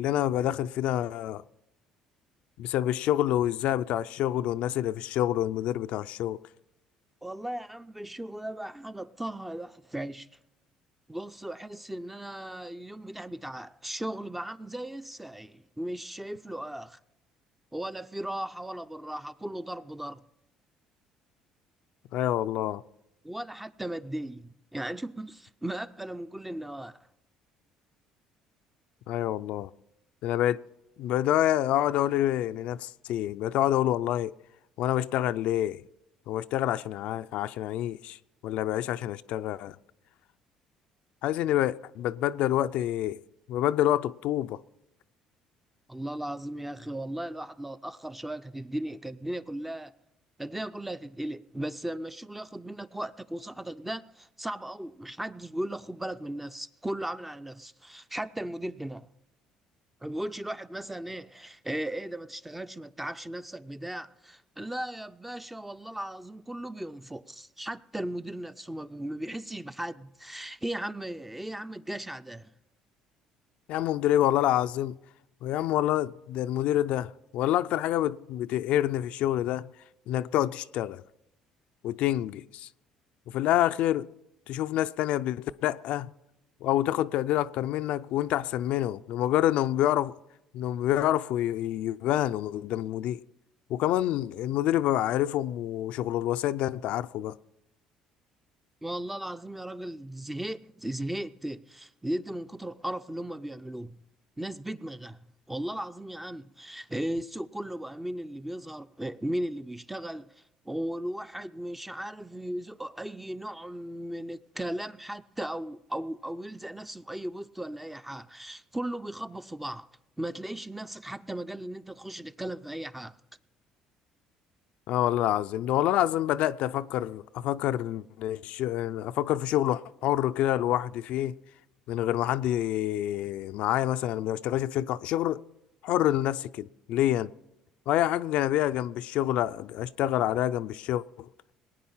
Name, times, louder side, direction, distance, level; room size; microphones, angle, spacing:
voice 1, 0.0-1.4 2.6-6.4 22.1-22.8 29.1-29.7 30.2-30.6 31.0-34.3 34.8-35.8 36.3-38.2 38.4-39.8 41.2-43.2 43.5-44.6 73.7-75.0 75.4-79.7 80.1-81.0 81.8-82.7 83.3-84.1 84.5-86.1 86.6-90.1 90.5-93.2 93.7-97.4 124.9-131.4 131.9-135.4 135.8-137.3 137.9-141.3, left 13 dB, 70° left, 0.4 m, -27 dB
voice 2, 7.2-10.3 11.1-17.0 17.7-20.2 23.2-27.1 45.9-49.9 50.4-59.1 60.0-72.5 98.8-104.0 104.4-119.9 120.2-123.2, right 1 dB, 5° right, 0.5 m, -37 dB
19.5 x 9.2 x 5.6 m
cardioid pair, 100°, 2 cm